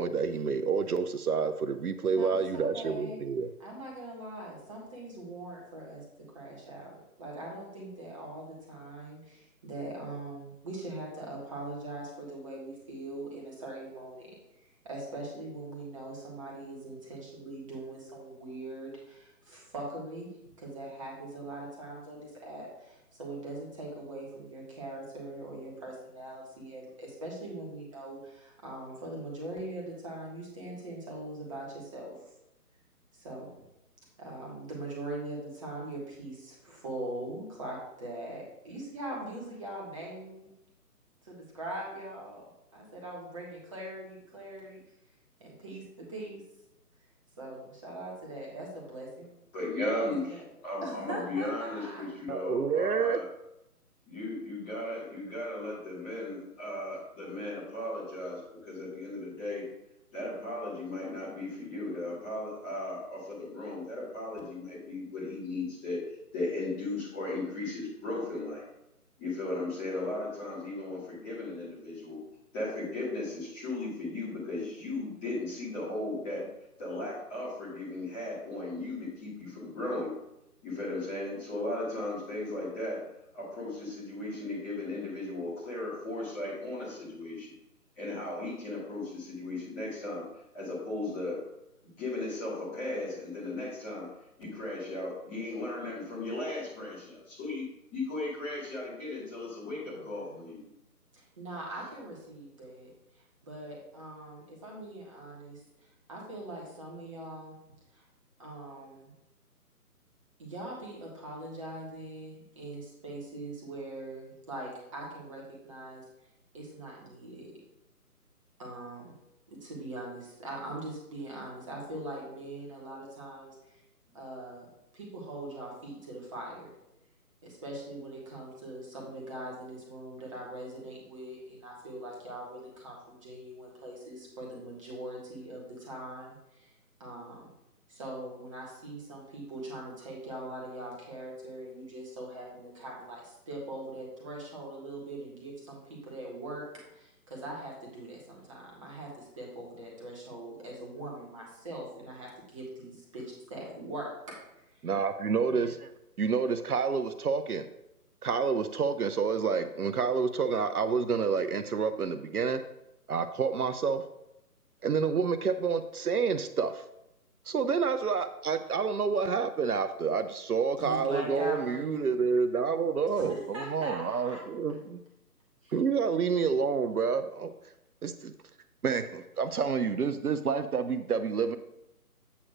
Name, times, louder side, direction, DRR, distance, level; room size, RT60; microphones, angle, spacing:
voice 1, 0.0-3.5 52.3-53.2 154.8-155.9 156.2-157.7 158.2-162.6 163.1-164.0 164.8-166.8 167.5-175.0 175.7-177.5 178.0-178.3 178.8-181.6, right 5 dB, 70° right, 10 dB, 0.6 m, -29 dB
voice 2, 2.1-3.2 3.6-6.0 6.3-6.9 7.2-14.3 14.8-20.3 20.6-32.1 33.1-33.5 34.2-40.5 41.2-42.4 42.7-44.8 45.4-46.4 47.4-49.3 50.0-50.4 50.8-52.1 99.6-99.7 100.0-100.4 101.1-102.9 103.4-107.6 107.9-108.0 108.4-109.1 110.4-116.0 116.5-117.5 118.6-119.1 119.5-123.8 124.1-124.6 124.9-126.7 127.4-136.7 137.0-137.5 137.9-146.6 146.9-154.1 154.7-154.9 170.8-172.2 173.1-174.4 175.6-175.7, right 1 dB, 20° right, -3 dB, 1.5 m, -41 dB
voice 3, 49.5-53.2 54.1-59.6 60.1-68.6 69.2-72.2 72.5-76.4 76.8-80.1 80.6-83.0 83.3-87.5 88.0-90.2 90.5-91.4 91.9-94.1 94.4-97.6 97.9-100.6, left 2 dB, 10° left, -9 dB, 1.3 m, -36 dB
8.3 x 3.0 x 6.0 m, 0.87 s
figure-of-eight pair, 155°, 46 cm